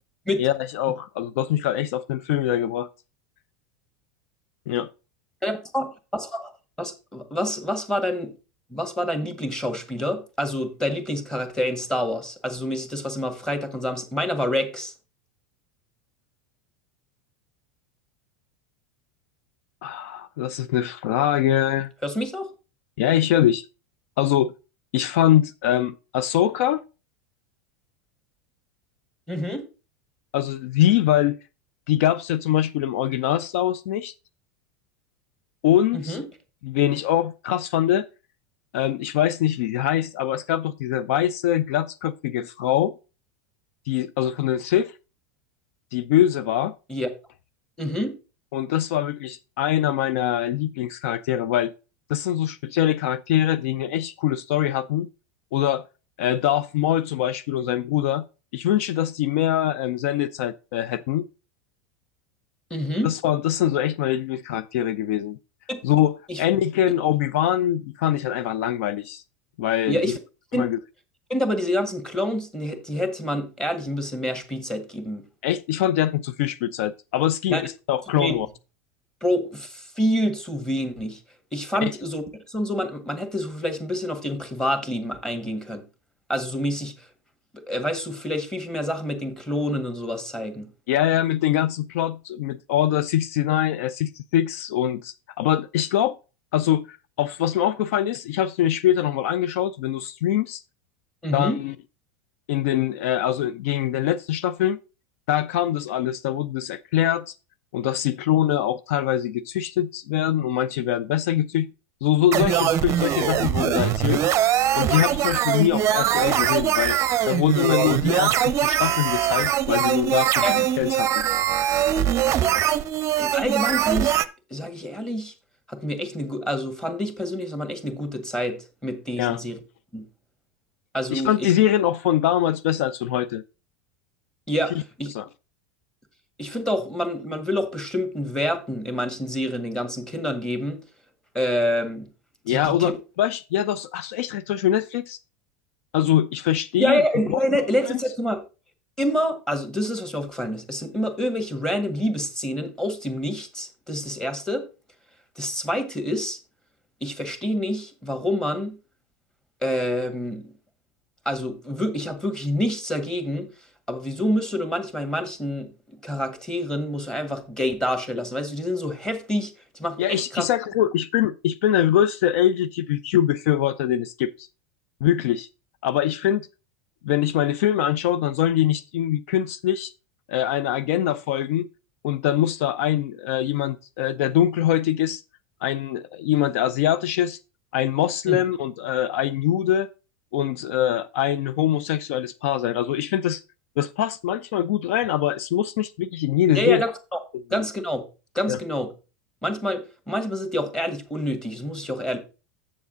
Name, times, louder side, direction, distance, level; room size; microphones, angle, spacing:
voice 1, 0.4-2.9 4.7-4.9 19.8-21.9 23.0-23.7 24.2-24.5 24.9-26.8 30.3-31.4 31.9-34.1 35.6-36.2 36.6-38.1 38.7-42.9 43.9-44.9 45.9-46.7 48.5-51.7 52.1-55.1 55.5-55.9 56.2-58.3 58.5-61.3 63.0-65.4 65.8-69.2 69.6-70.1 70.5-70.8 75.4-78.5 81.8-81.9 90.9-96.2 96.5-100.6 101.3-101.7 102.5-104.8 105.3-107.3 107.7-111.7 112.0-114.2 114.7-117.0 117.3-121.3 129.2-129.4 131.1-133.4 135.1-135.3 142.5-142.9 143.2-145.2 145.9-147.0 147.3-147.4 147.9-148.0 170.0-174.5 175.0-175.5 175.8-176.5 177.0-179.9 180.3-181.7 182.0-185.2 185.6-187.4 187.7-189.9 190.3-193.4 193.8-196.8 197.5-197.6 198.5-198.6, left 12 dB, 65° left, 0.4 m, -23 dB
voice 2, 5.4-6.5 6.8-8.3 8.7-14.9 22.0-22.5 29.3-29.7 35.9-36.2 46.9-47.1 47.8-48.1 62.7-63.1 65.7-65.8 66.3-66.4 69.9-70.2 70.5-70.7 71.3-75.2 77.5-77.7 78.2-78.3 79.2-81.2 81.5-85.8 86.3-86.9 87.5-90.7 101.2-101.6 120.4-120.5 120.8-120.9 123.2-124.2 124.5-125.3 125.7-129.6 129.9-130.0 130.9-131.5 134.5-135.1 136.4-140.8 141.3-142.1 142.5-143.0 146.8-148.4 149.0-154.7 155.3-156.4 157.0-158.7 159.6-160.5 161.2-163.5 163.9-165.7 166.0-169.5 169.8-170.5 188.3-188.4 196.5-197.2 197.5-198.0 198.3-198.9 199.4-202.2, left 1 dB, 10° left, 1.7 m, -27 dB
sound 1, 112.3-124.2, right 11 dB, 40° right, 0.5 m, -22 dB
7.3 x 7.0 x 3.8 m
hypercardioid pair, 90°, 8 cm